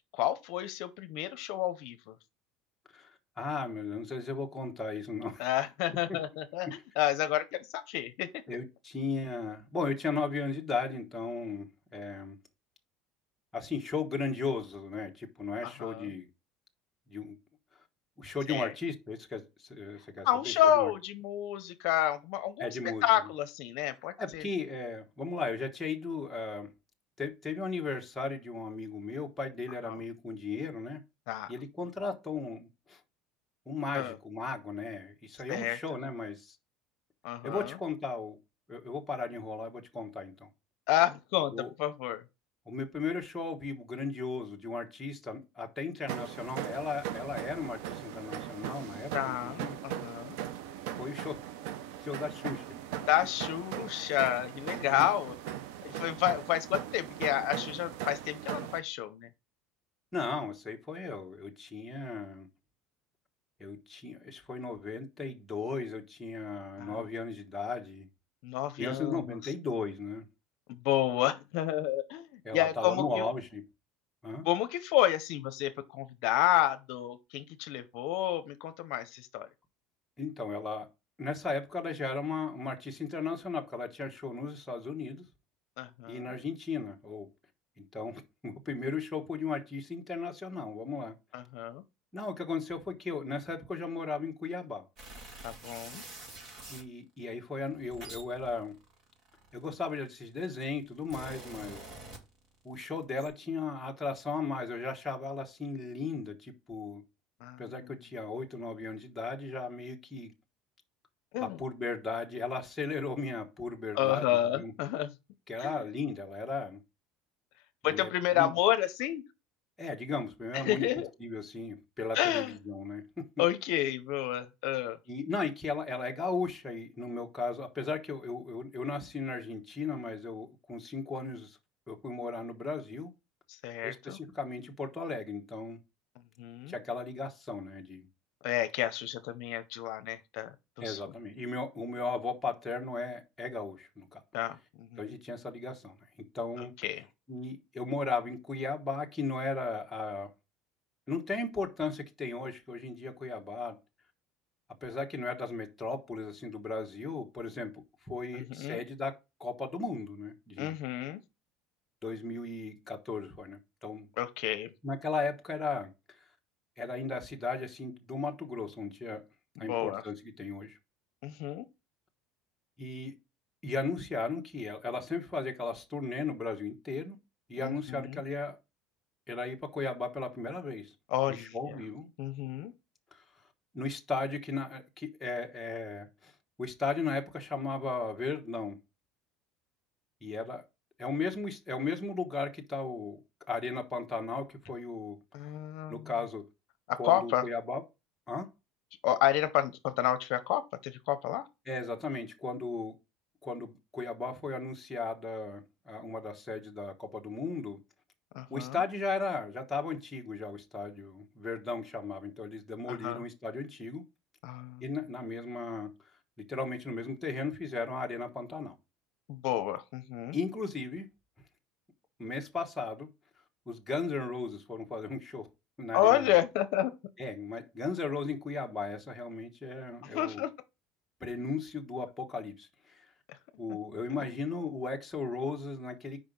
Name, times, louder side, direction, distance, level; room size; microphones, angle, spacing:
voice 1, 0.1-2.1 5.4-8.4 15.6-16.1 18.5-18.7 20.2-24.4 29.9-30.0 31.3-31.5 33.9-34.2 35.5-35.8 37.2-37.8 40.9-42.2 49.1-50.4 53.1-55.4 55.8-59.3 66.8-67.0 68.4-69.5 70.7-73.2 74.4-79.5 85.8-86.3 91.3-91.8 95.4-96.0 107.4-107.7 111.3-111.6 113.9-115.1 115.6-115.8 117.8-119.2 120.5-121.1 122.1-122.5 123.4-125.0 133.5-134.2 136.4-136.7 138.4-141.0 144.3-145.0 146.6-147.0 158.3-158.8 160.6-161.2 164.2-164.7 169.6-170.0 171.2-171.7 177.6-178.2 181.1-181.8 182.2-182.7 195.3-196.1 196.9-197.4 199.0-201.4 208.3-208.8 212.9-213.2 214.4-214.9 219.3-220.4 225.9-226.9 230.0-230.5 234.2-234.3, left 14 dB, 70° left, 0.6 m, -30 dB
voice 2, 2.9-5.5 8.5-11.7 11.9-12.4 13.5-16.3 17.1-17.4 18.2-20.9 22.6-23.0 24.2-26.7 27.2-31.0 31.5-33.0 33.7-36.6 37.4-38.4 38.7-40.5 41.5-41.7 42.7-49.8 51.0-51.4 52.0-52.7 54.9-55.1 60.1-62.5 63.6-68.1 68.8-70.3 72.4-73.6 74.2-74.4 80.2-80.9 81.2-85.2 86.1-87.3 87.8-91.1 92.1-94.9 96.7-98.7 99.5-101.8 102.6-107.0 107.6-110.3 111.4-114.7 115.5-116.8 117.8-118.5 119.8-120.9 121.2-123.2 125.1-131.6 131.9-133.1 133.8-135.8 136.7-138.1 140.8-144.2 145.0-146.0 146.3-146.7 147.3-150.3 151.1-153.8 154.8-159.1 159.4-160.7 162.0-164.1 164.8-165.9 166.8-169.2 169.6-170.8 172.8-173.1 173.6-177.2 177.5-178.6 179.3-180.9 181.3-182.1 183.1-183.2 183.7-186.3 186.6-188.8 190.2-190.6 191.0-193.2 193.5-195.2 195.9-196.4 197.0-197.8 198.3-198.5 201.7-202.9 203.4-207.8 208.5-214.0 214.8-215.9 216.5-218.7 220.3-221.0 222.2-223.1 223.7-225.5 225.8-226.3 227.2-230.4 231.2-233.0 233.6-236.2, left 4 dB, 10° left, 1.1 m, -36 dB
sound 1, 46.1-58.8, right 11 dB, 85° right, 0.6 m, -39 dB
sound 2, 95.0-96.9 97.6-100.0 100.7-102.7 103.0-103.3, right 2 dB, 40° right, 1.9 m, -47 dB
5.4 x 5.0 x 5.3 m
cardioid pair, 155°, 0 cm